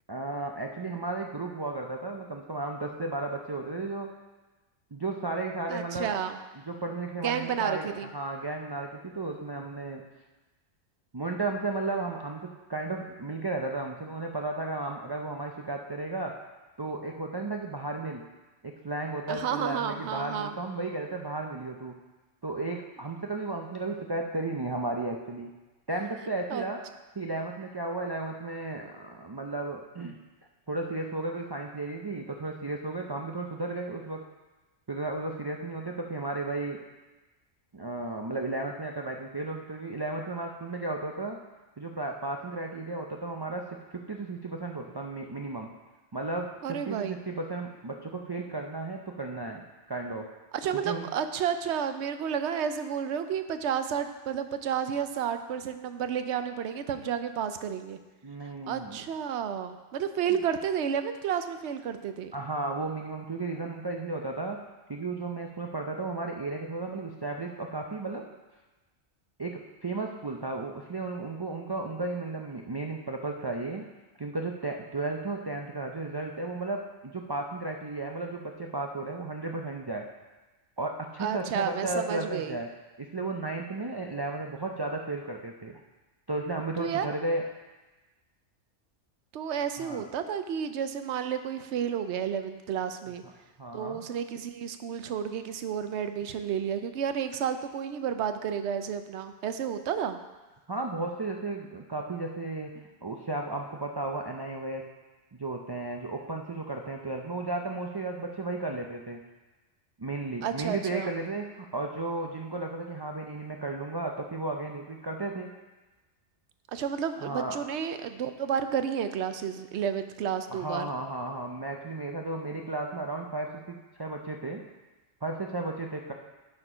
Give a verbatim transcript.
Actually हमारा एक group हुआ करता था, मतलब कम से कम हम दस से बारह बच्चे होते थे जो जो सारे के सारे अच्छा। मतलब जो पढ़ने लिखने वाले गैंग नहीं, बना सारे। रखी थी। हाँ, गैंग बना रखी थी, तो उसमें हमने मॉनिटर हमसे मतलब हम हमसे काइंड ऑफ मिलके रहता था हमसे, तो उन्हें पता था कि हम अगर वो हमारी शिकायत करेगा तो एक होता है ना कि बाहर मिल, एक स्लैंग होता है हाँ स्कूल हाँ लाइफ हाँ में कि हाँ बाहर मिल, तो हाँ। हम वही कहते थे बाहर मिलियो तू। तो एक हमसे कभी वो हमने कभी शिकायत करी नहीं हमारी एक्चुअली। टेंथ तक तो ऐसे ही रहा। अच्छा। फिर इलेवंथ में क्या हुआ, इलेवंथ में अ, मतलब थोड़ा सीरियस हो गए, फिर साइंस ले ली थी तो थोड़ा सीरियस हो गए, तो हम भी थोड़ा सुधर गए उस वक्त। फिर उस सीरियस नहीं होते तो फिर हमारे भाई अ, मतलब इलेवंथ में अगर बैकिंग फेल हो, क्योंकि इलेवंथ में हमारे स्कूल में क्या होता था कि जो पासिंग क्राइटेरिया होता था वो हमारा फिफ्टी से सिक्सटी परसेंट होता था मिनिमम। मतलब अरे फिफ्टी से भाई। सिक्सटी परसेंट बच्चों को फेल करना है तो करना है, काइंड ऑफ। अच्छा क्योंकि मतलब हम अच्छा अच्छा, मेरे को लगा ऐसे बोल रहे हो कि पचास साठ मतलब पचास या साठ परसेंट नंबर लेके आने पड़ेंगे तब जाके पास करेंगे। नहीं नहीं नहीं। अच्छा। मतलब फेल करते थे, इलेवेंथ क्लास में फेल करते थे। हाँ, वो मिनिमम, क्योंकि रीजन उनका इसलिए होता था क्योंकि वो जो मैं स्कूल में पढ़ता था वो हमारे एरिया का थोड़ा मतलब स्टैब्लिश और काफी मतलब एक फेमस स्कूल था वो, इसलिए उन, उनको उनका उनका ही मतलब मेन पर्पज था ये कि उनका जो ट्वेल्थ और टेंथ का जो रिजल्ट है वो मतलब जो पासिंग क्राइटेरिया है, मतलब जो बच्चे पास हो रहे हैं वो हंड्रेड परसेंट जाए और अच्छे से अच्छा अच्छा मैं बच्चा समझ ट्वेल्थ तक गई। जाए। इसलिए वो नाइन्थ में इलेवन में बहुत ज़्यादा फेल करते थे, तो इसलिए हम भी तो थोड़ा यार, सुधर गए। तो ऐसे हाँ होता था कि जैसे मान ले कोई फेल हो गया इलेवेंथ क्लास में, हाँ हाँ तो हाँ। उसने किसी स्कूल छोड़ के किसी और में एडमिशन ले लिया, क्योंकि यार एक साल तो कोई नहीं बर्बाद करेगा ऐसे अपना, ऐसे होता था। हाँ बहुत से जैसे काफ़ी जैसे उससे आप आपको पता होगा एन आई ओ एस जो होते हैं, जो ओपन से जो करते हैं ट्वेल्थ में, वो ज़्यादातर मोस्टली बच्चे वही कर लेते थे। मेनली अच्छा मेनली तो यही अच्छा। करते थे, और जो जिनको लगता था कि हाँ भाई नहीं नहीं मैं कर लूंगा तो फिर वो अगेन रिपीट करते थे। अच्छा मतलब बच्चों ने हाँ दो दो बार करी हैं क्लासेस, इलेवेंथ क्लास हाँ दो बार। हाँ हाँ हाँ। मैं एक्चुअली मेरे था जो मेरी क्लास में अराउंड फाइव से छः बच्चे थे, फाइव से छः बच्चे थे।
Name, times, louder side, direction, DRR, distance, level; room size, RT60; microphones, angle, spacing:
voice 1, 0.1-4.1 4.9-10.0 11.1-16.3 16.8-18.2 18.6-21.9 22.4-25.5 25.9-26.8 27.1-30.2 30.7-34.2 34.9-36.8 37.7-41.4 41.8-43.7 43.9-45.7 46.1-49.6 49.9-50.3 50.7-51.1 58.2-59.0 62.3-64.6 64.9-68.2 69.4-73.8 74.2-80.1 80.8-82.7 83.0-85.8 86.3-87.5 89.8-90.1 93.6-94.0 100.7-104.8 105.3-109.2 110.0-115.5 117.2-117.6 120.5-124.6 125.2-126.1, right 2 dB, 35° right, 1 dB, 0.4 m, -34 dB
voice 2, 5.7-6.4 7.2-8.1 19.3-20.5 26.5-26.6 46.6-47.2 50.6-58.0 58.7-62.3 81.2-82.6 86.8-87.1 89.3-93.2 93.7-100.2 110.4-111.1 116.7-120.9, right 8 dB, 70° right, 9 dB, 0.9 m, -31 dB
11.0 x 4.4 x 5.0 m, 1.2 s
omnidirectional pair, 1.2 m